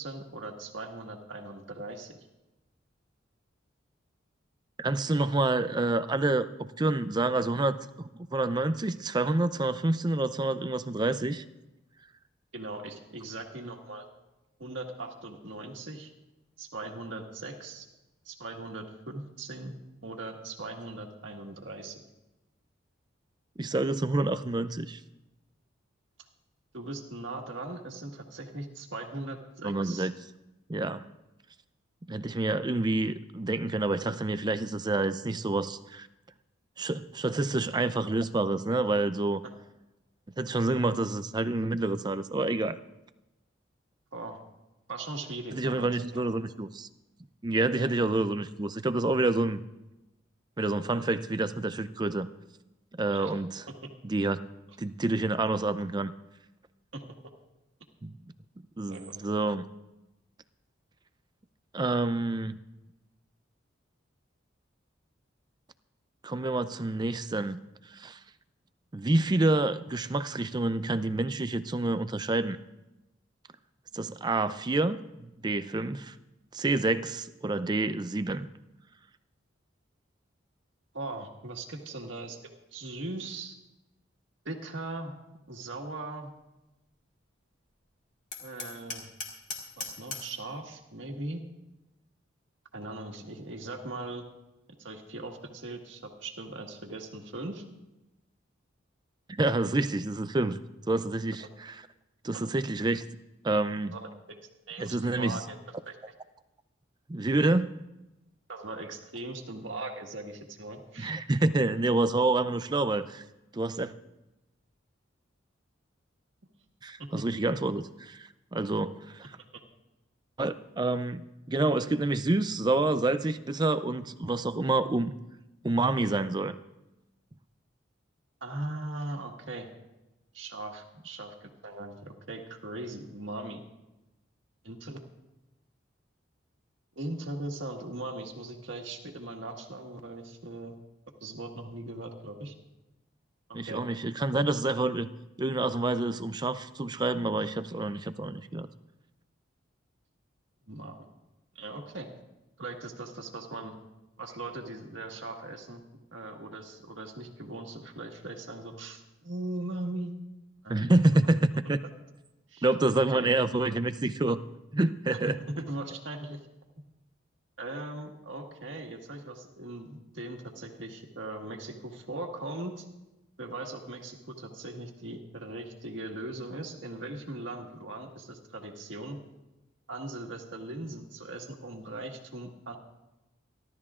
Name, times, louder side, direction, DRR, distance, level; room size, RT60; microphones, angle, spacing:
voice 1, 0.0-2.2 12.5-14.0 14.6-16.1 16.6-17.9 18.2-19.7 20.0-22.0 26.7-30.1 37.7-37.8 44.1-44.4 44.9-46.2 47.8-47.9 53.1-53.3 56.9-57.0 58.9-59.0 80.9-83.5 84.4-85.1 85.5-86.3 88.4-89.1 89.8-91.4 92.7-94.3 94.8-97.6 103.9-104.4 104.7-105.6 105.8-106.0 108.5-111.1 117.0-117.2 128.4-129.7 130.3-133.6 134.6-135.0 136.9-140.7 141.2-142.5 143.5-143.9 150.7-151.1 151.5-152.1 152.6-153.7 154.2-155.8 156.1-160.1 160.6-160.8 161.1-161.2 162.5-162.6 163.1-163.3 165.1-166.4 167.6-172.8 173.4-179.2 179.9-182.8, right 2 dB, 75° right, 2 dB, 1.7 m, -39 dB
voice 2, 4.8-11.4 23.6-25.0 29.6-30.1 30.7-31.1 32.1-36.1 36.8-39.4 40.4-42.8 45.5-46.9 47.4-49.6 50.6-52.3 53.0-53.6 54.0-54.4 54.8-56.1 58.0-58.2 58.8-59.6 61.7-62.6 66.2-67.6 67.9-68.2 68.9-72.6 73.9-76.2 76.5-78.5 99.3-100.6 100.9-101.8 102.2-103.0 103.4-103.9 104.8-105.4 107.1-107.8 111.0-113.2 113.5-113.9 116.8-119.4 120.4-125.1 125.6-126.6 143.5-145.1 145.4-148.7 160.7-161.8 162.6-164.4 164.7-165.4, right 2 dB, 20° right, 13 dB, 0.4 m, -28 dB
Hammer, 88.3-90.4, left 4 dB, 40° left, 2.1 m, -39 dB
29.5 x 12.5 x 2.4 m, 0.98 s
head